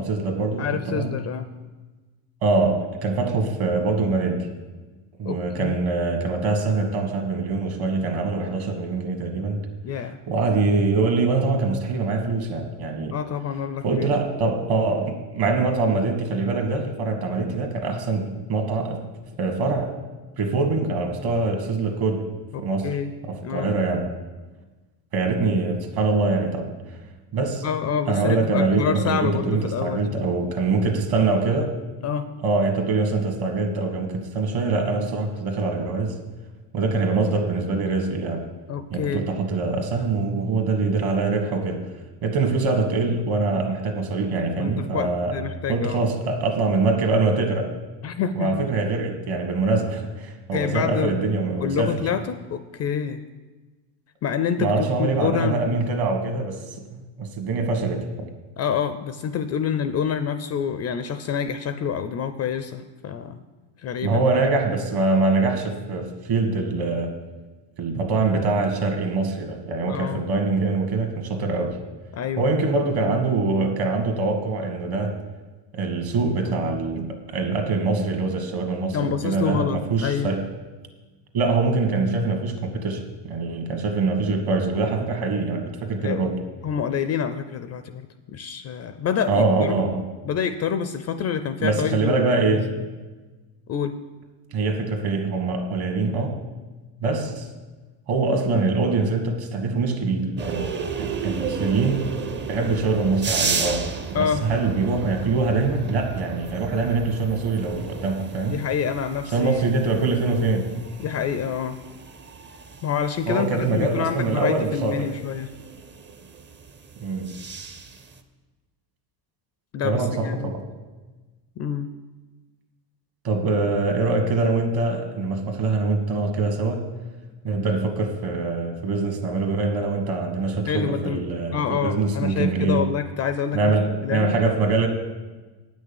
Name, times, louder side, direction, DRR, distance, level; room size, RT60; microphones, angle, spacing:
voice 1, 0.0-1.2 2.4-4.5 5.2-9.6 10.3-13.2 13.8-19.0 19.4-19.9 20.4-22.3 22.6-22.9 23.2-24.1 25.1-26.8 27.3-27.7 28.1-31.7 32.4-36.2 36.7-38.4 38.9-41.8 42.2-45.3 45.7-47.7 48.4-51.9 54.6-56.6 56.9-58.3 64.0-67.1 67.8-71.8 72.4-75.1 75.7-80.4 81.3-83.0 83.3-86.4 89.3-90.1 91.6-92.7 94.5-96.4 97.0-97.5 98.1-102.1 102.5-103.9 104.2-108.6 109.3-110.7 113.3-115.1 117.0-117.3 119.8-120.6 123.2-126.9 127.4-132.9 133.5-134.9, right 3 dB, 50° right, 5 dB, 1.7 m, -24 dB
voice 2, 0.6-1.5 5.3-5.8 9.8-10.2 13.1-14.1 22.5-23.1 23.4-23.7 27.6-30.3 32.0-32.3 38.7-39.2 44.6-46.0 48.0-48.7 50.5-51.1 51.6-53.2 54.2-55.9 58.6-63.4 63.8-64.4 69.9-70.2 72.1-72.8 78.9-80.3 86.0-86.2 86.6-89.8 90.2-92.3 93.7-94.0 104.1-104.4 108.5-109.8 111.0-111.8 112.8-115.5 119.7-120.5 121.6-121.9 130.7-131.2 131.5-133.7 134.0-134.4, left 7 dB, 35° left, 11 dB, 0.4 m, -27 dB
metro entering the station, 100.4-118.2, right 5 dB, 25° right, 0.6 m, -34 dB
8.9 x 6.2 x 7.0 m, 1.2 s
cardioid pair, 120°, 48 cm